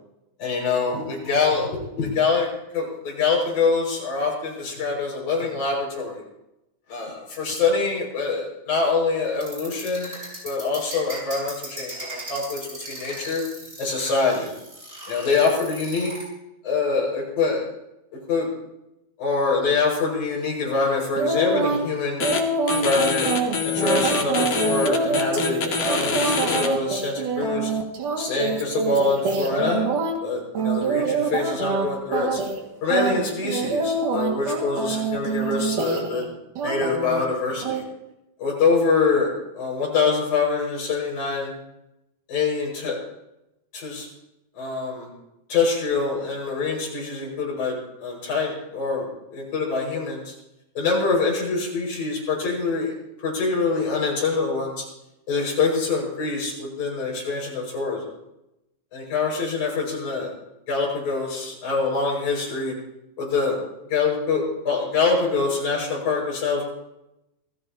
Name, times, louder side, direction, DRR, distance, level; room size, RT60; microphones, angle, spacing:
voice 1, 0.4-6.2 6.9-10.1 10.4-13.4 13.8-14.5 15.1-16.1 16.6-17.6 18.3-18.5 19.2-22.2 22.7-27.7 28.2-29.9 30.2-32.4 32.8-36.3 36.6-37.8 38.4-41.5 42.3-43.0 43.7-44.1 44.6-45.1 45.5-47.7 48.0-50.3 50.8-52.9 53.2-54.8 55.3-58.0 58.9-60.3 60.7-62.7 63.2-63.6 63.9-66.6, left 4 dB, 65° left, -3 dB, 7.6 m, -25 dB
sound 1, 9.4-16.2, right 1 dB, 20° right, 7.3 m, -37 dB
sound 2, 21.2-21.9 22.2-30.2 30.5-31.9 32.1-32.6 32.9-36.3 36.6-37.2 37.6-37.8, right 4 dB, 75° right, 3.7 m, -25 dB
Glitching Stylophone A, 22.2-22.4 22.7-26.7, left 6 dB, 80° left, 3.7 m, -25 dB
27.5 x 16.5 x 3.0 m, 0.87 s
omnidirectional pair, 3.7 m